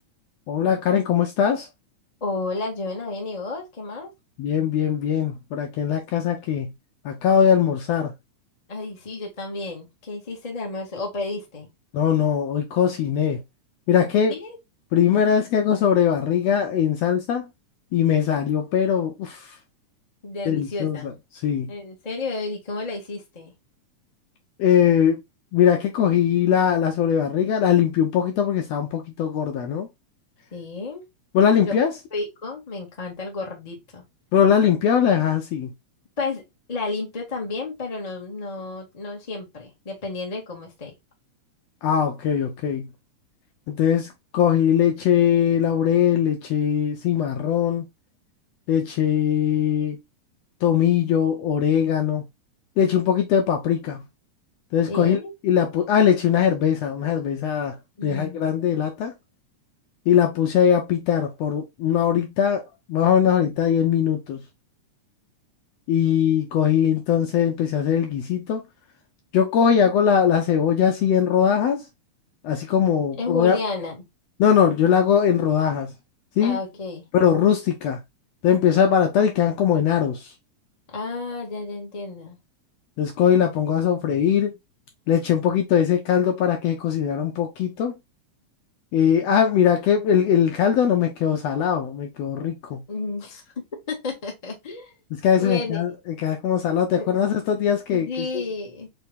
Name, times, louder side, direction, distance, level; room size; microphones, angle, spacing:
voice 1, 0.5-1.7 4.4-6.7 7.0-8.1 11.9-13.4 13.9-14.4 14.9-17.5 17.9-19.6 20.5-21.7 24.6-25.2 25.5-29.9 31.3-31.9 34.3-35.7 41.8-42.9 43.7-47.9 48.7-50.0 50.6-52.3 52.8-54.0 54.7-59.1 60.1-64.4 65.9-68.6 69.3-71.9 72.4-73.6 74.4-75.9 76.4-76.6 77.1-78.0 78.4-80.3 83.0-84.5 85.1-88.0 88.9-92.8 95.2-98.4, left 8 dB, 75° left, 1.5 m, -21 dB
voice 2, 2.2-4.1 8.7-11.7 14.3-14.6 20.2-21.1 21.7-23.5 30.5-31.0 31.6-31.7 32.1-34.0 36.2-36.4 36.7-40.9 54.9-55.3 58.0-58.4 73.2-74.0 76.4-77.0 80.9-82.4 92.9-94.9 95.4-95.8 96.9-97.2 97.9-98.9, left 3 dB, 45° left, 0.4 m, -31 dB
4.3 x 3.4 x 3.4 m
omnidirectional pair, 3.5 m